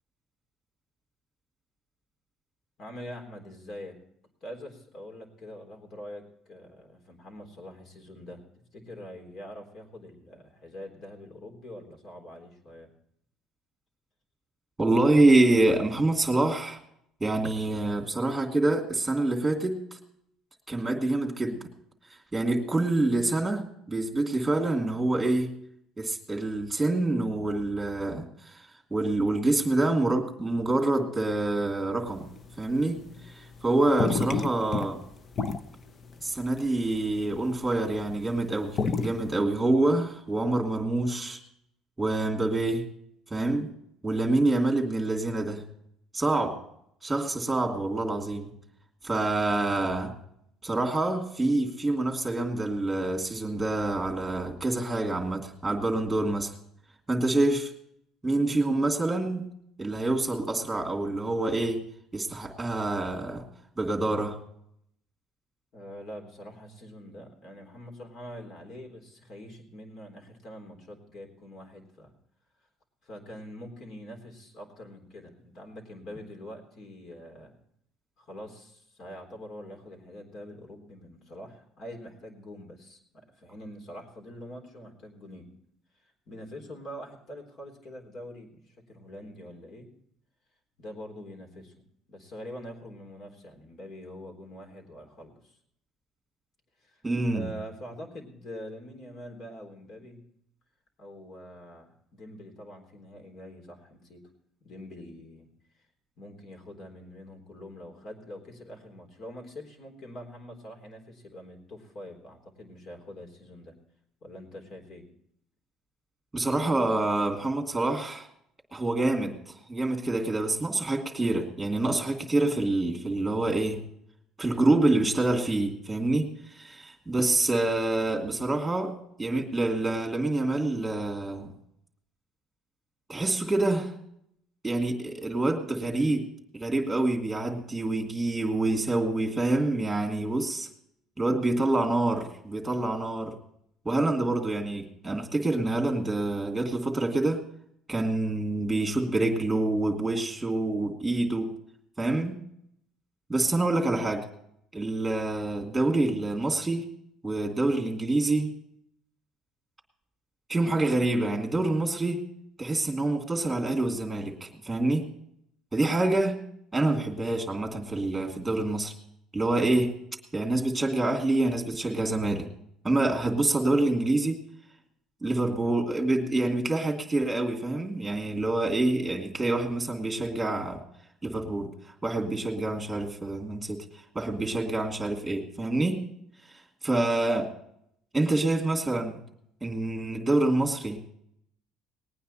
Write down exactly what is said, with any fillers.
عامل ايه يا احمد؟ ازيك؟ كنت عايز أس- اقول لك كده ولا اخد رايك آه، في محمد صلاح السيزون ده. تفتكر هيعرف ياخد الحذاء الذهبي الاوروبي ولا صعب عليه شويه؟ والله، محمد صلاح يعني بصراحة كده السنة اللي فاتت كان مادي جامد جدا. يعني كل سنة بيثبت لي فعلا ان هو ايه، يس- السن وال وال- والجسم ده مرج- مجرد آه، رقم، فاهمني؟ فهو بصراحة السنة دي اون فاير، يعني جامد أوي جامد أوي، هو وعمر مرموش ومبابي، فاهم؟ ولامين يامال ابن اللذينة ده صعب، شخص صعب والله العظيم. ف بصراحة في في منافسة جامدة السيزون ده على كذا حاجة، عامة على البالون دور مثلا. فأنت شايف مين فيهم مثلا اللي هيوصل أسرع، أو اللي هو إيه يستحقها بجدارة؟ أه لا، بصراحه السيزون ده يعني محمد صلاح عمل اللي عليه بس خيشت منه. يعني اخر ثمانية ماتشات جايب جون واحد، ف فكان ممكن ينافس اكتر من كده. انت عندك امبابي دلوقتي آه، خلاص هيعتبر هو اللي هياخد الحذاء الذهبي الاوروبي من صلاح. عايز محتاج جون بس، في حين ان صلاح فاضل له ماتش ومحتاج جونين. بينافسهم بقى واحد تالت خالص كده في دوري مش فاكر هولندي ولا ايه، ده برضه بينافسهم بس غالبا هيخرج من المنافسة. يعني مبابي هو جون واحد وهيخلص. امم أه فأعتقد آه، لامين يامال بقى أو مبابي أو آه، ديمبلي. طبعا في نهائي جاي، صح نسيته. ديمبلي ممكن ياخدها من منهم كلهم لو خد لو كسب آخر ماتش. لو ما كسبش ممكن بقى محمد صلاح ينافس يبقى من التوب فايف. أعتقد مش هياخدها السيزون ده، ولا أنت شايف ايه؟ بصراحة محمد صلاح هو جامد جامد كده كده، بس ناقصه حاجات كتيرة، يعني ناقصه حاجات كتيرة في ال... في اللي هو ايه، في الجروب اللي بيشتغل فيه، فاهمني؟ بس آه، بصراحة يمين ل- ل- لامين يامال آه، تحسه كده، يعني الواد غريب غريب قوي، بيعدي ويجيب ويسوي، فاهم؟ يعني بص، الواد بيطلع نار بيطلع نار. وهالاند برضو، يعني انا افتكر ان هالاند جات له فترة كده كان بيشوط برجله وبوشه وبايده، فاهم؟ بس انا اقول لك على حاجة، الدوري المصري والدوري الانجليزي فيهم حاجة غريبة. يعني الدوري المصري تحس ان هو مقتصر على الاهلي والزمالك، فاهمني؟ فدي حاجة أنا ما بحبهاش عامة في ال- في الدوري المصري، اللي هو إيه، يعني ناس بتشجع أهلي يا ناس بتشجع زمالك. أما هتبص على الدوري الإنجليزي، ليفربول بت يعني بتلاقي حاجات كتير قوي، فاهم؟ يعني اللي هو إيه، يعني تلاقي واحد مثلا بيشجع ليفربول، واحد بيشجع مش عارف آه، مان سيتي، واحد بيشجع مش عارف إيه، فاهمني؟ فأنت شايف مثلا إن الدوري المصري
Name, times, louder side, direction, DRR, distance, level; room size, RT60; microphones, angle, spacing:
voice 1, 2.8-4.0 4.4-12.9 65.7-72.1 73.0-77.6 78.2-83.0 83.4-85.5 85.9-89.9 90.8-95.6 96.8-97.0 97.3-100.2 101.0-104.2 104.6-105.5 106.2-113.8 114.2-115.0, equal, 50° left, 3 dB, 3.8 m, -44 dB
voice 2, 14.8-16.8 17.2-20.0 20.7-21.6 22.3-23.6 23.9-25.5 26.0-32.3 32.6-33.0 33.3-35.0 36.2-41.4 42.0-42.8 43.3-43.7 44.0-45.6 46.1-46.6 47.0-48.5 49.0-50.1 50.6-56.5 57.1-57.7 58.2-59.5 59.8-61.8 62.1-63.4 63.8-64.4 97.0-97.5 116.3-118.3 118.7-123.8 124.4-131.5 133.1-133.9 134.6-136.3 136.5-140.7 141.2-143.4 143.8-147.4 147.9-151.5 152.0-152.4 153.3-154.3 154.7-156.9 157.2-158.5 160.5-162.2 162.6-165.1 165.7-166.4 166.7-168.9 169.3-169.9 170.3-172.5 172.8-174.4 175.2-180.8 181.2-181.7 182.0-183.9 184.1-186.0 186.8-187.5 188.1-189.2 189.6-191.0, right 2 dB, 10° right, 1 dB, 2.7 m, -26 dB
sound 1, 32.1-32.7 33.0-33.6 33.9-35.0 35.3-38.2 38.5-39.3, left 4 dB, 35° left, 0.8 m, -30 dB
20.0 x 9.3 x 4.2 m, 0.71 s
cardioid pair, 120°, 0 cm